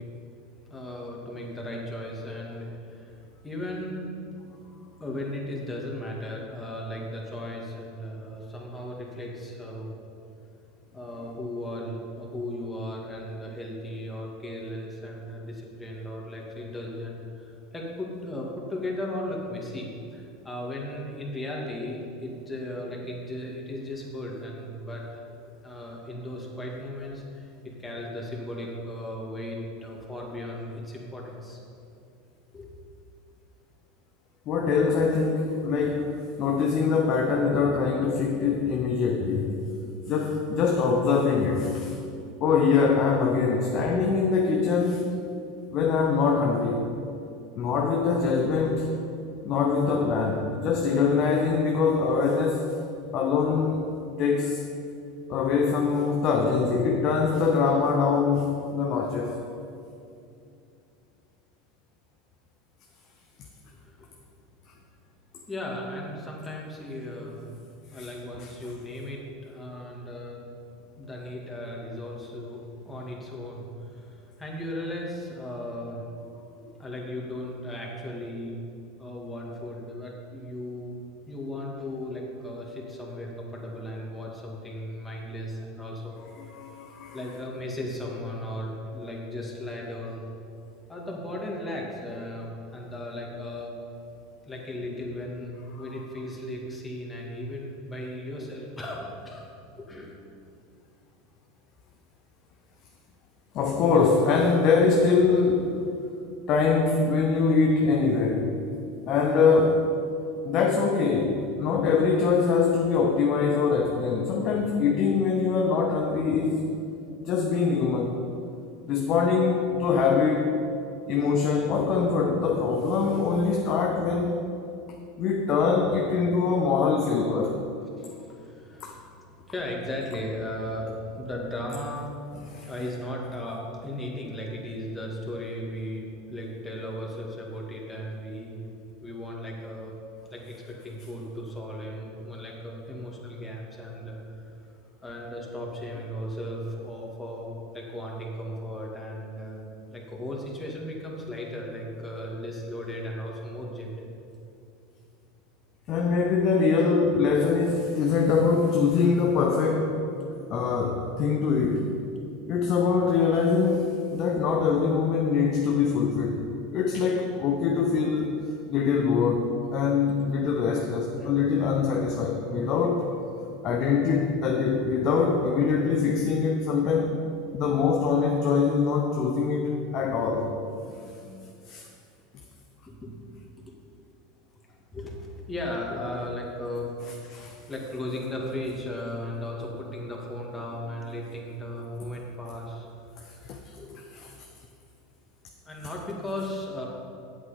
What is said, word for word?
uh, to make the right choice. And even uh, when it is doesn't matter, uh, like the choice and uh, somehow reflects uh, uh, who are who you are, and uh, healthy or careless, and uh, disciplined or like indulgent, like put uh, put together or like messy. Uh, when in reality, it uh, like it, ju- it is just food, and but uh, in those quiet moments, it carries the symbolic uh, weight uh, far beyond its importance. What else I think, like noticing the pattern without trying to fix it immediately. Just just observing it. Oh, here I am again, standing in the kitchen when I am not hungry. Not with the judgment, not with the plan. Just recognizing, because awareness alone takes away some of the urgency. It turns the drama down the notches. Yeah, and sometimes uh, like once you name it, and uh, the need uh, resolves you on its own, and you realize uh, uh, like you don't actually uh, want food, but you you want to like uh, sit somewhere comfortable and watch something mindless, and also like uh, message someone, or like just lie down. Uh, the body relax, uh, and the like uh, like a little when when it feels like seen and even by yourself. Of course, and there is still times when you eat anyway. And uh, that's okay. Not every choice has to be optimized or explained. Sometimes eating when you are not hungry is just being human. Responding to habit, emotion, or comfort. The problem only starts when we turn it into a moral filter. Yeah, exactly. Uh, the drama uh, is not uh, in eating, like it is the story we like tell ourselves about it, and we we want like a like expecting food to solve em- one like uh, emotional gaps, and uh, and uh, stop shaming ourselves for, for like wanting comfort, and uh, like the whole situation becomes lighter, like uh, less loaded and also more gentle. And maybe the real lesson is isn't about choosing the perfect uh, thing to eat. It's about realizing that not every moment needs to be fulfilled. It's like okay to feel little bored and little restless, a little unsatisfied without identity, uh, without immediately fixing it. Sometimes the most honest choice is not choosing it at all. Yeah, uh, like uh, like closing the fridge, uh, and also putting the phone down and letting the moment pass, and not because uh,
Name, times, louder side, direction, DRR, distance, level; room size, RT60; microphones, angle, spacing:
voice 1, 0.7-4.4 5.0-10.0 10.9-25.2 25.6-31.6 32.5-32.7 63.8-64.1 65.5-67.5 67.9-70.4 71.0-76.1 76.8-78.6 79.0-81.0 81.3-86.1 87.1-90.3 90.9-93.8 94.5-99.4 99.8-100.1 126.9-127.0 128.0-132.1 132.6-138.6 139.0-139.9 140.3-144.5 145.0-154.1 171.1-171.3 180.8-181.4 182.9-183.1 184.9-185.1 185.5-186.9 187.7-192.8 193.3-194.0 195.6-196.9, left 1 dB, 15° left, -2 dB, 2.2 m, -36 dB
voice 2, 34.5-36.1 36.4-39.6 40.1-42.0 42.4-45.2 45.7-46.9 47.6-49.0 49.4-52.7 53.1-53.9 54.2-54.6 55.3-59.3 68.0-68.1 86.4-87.2 95.8-96.0 103.5-105.8 106.5-108.6 109.1-109.9 110.4-116.7 117.2-118.2 118.9-120.5 121.1-124.4 125.2-127.6 128.8-128.9 132.5-132.7 155.9-160.0 160.5-161.9 162.5-166.5 166.7-168.4 168.7-173.1 173.6-177.1 177.5-180.5 181.7-181.8 187.3-187.6 193.5-193.6 194.1-194.3, left 5 dB, 50° left, 2 dB, 0.9 m, -23 dB
8.1 x 7.7 x 5.2 m, 2.5 s
hypercardioid pair, 90°, 0 cm